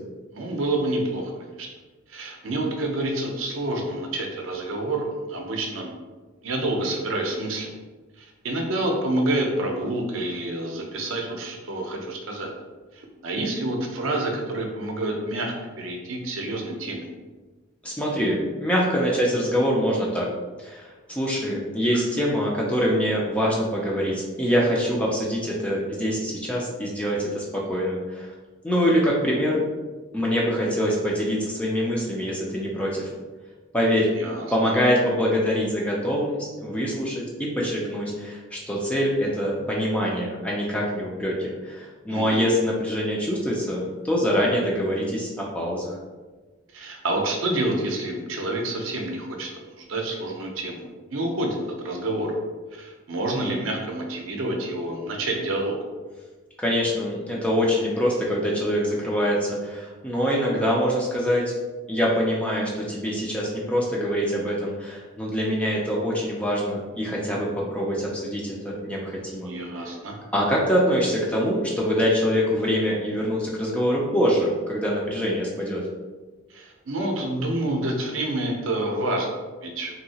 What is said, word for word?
Ну, было бы неплохо, конечно. Мне вот, как говорится, сложно начать разговор. Обычно я долго собираюсь с мыслями. Иногда вот помогает прогулка или записать, вот, что хочу сказать. А если вот фразы, которые помогают мягко перейти к серьезной теме? Смотри, мягко начать разговор можно так. Слушай, есть тема, о которой мне важно поговорить, и я хочу обсудить это здесь и сейчас и сделать это спокойно. Ну или как пример, мне бы хотелось поделиться своими мыслями, если ты не против. Поверь, Ясно. помогает поблагодарить за готовность, выслушать и подчеркнуть, что цель — это понимание, а никак не упреки. Ну а Мгм. если напряжение чувствуется, то заранее договоритесь о паузах. А вот что делать, если человек совсем не хочет обсуждать сложную тему и уходит от разговора? Можно ли мягко мотивировать его начать диалог? Конечно, это очень непросто, когда человек закрывается, но иногда можно сказать: «Я понимаю, что тебе сейчас не просто говорить об этом, но для меня это очень важно, и хотя бы попробовать обсудить это необходимо». Ясно. А как ты относишься к тому, чтобы дать человеку время и вернуться к разговору позже, когда напряжение спадет? Ну, вот думаю, дать время это важно. Ведь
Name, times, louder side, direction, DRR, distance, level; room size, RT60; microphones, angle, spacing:
voice 1, 0.3-1.7 2.1-5.9 6.4-7.7 8.2-12.5 12.9-17.1 21.9-22.0 34.1-34.7 42.1-42.4 46.7-52.4 52.7-55.7 69.4-70.2 76.5-79.9, right 1 dB, 60° right, 1 dB, 0.5 m, -28 dB
voice 2, 17.8-20.3 20.6-28.3 28.6-29.6 30.1-33.1 33.7-34.1 34.5-37.2 37.6-45.3 45.5-46.0 56.6-61.4 61.9-69.5 70.3-75.8, equal, 5° left, -4 dB, 0.3 m, -24 dB
2.8 x 2.7 x 2.7 m, 1.3 s
head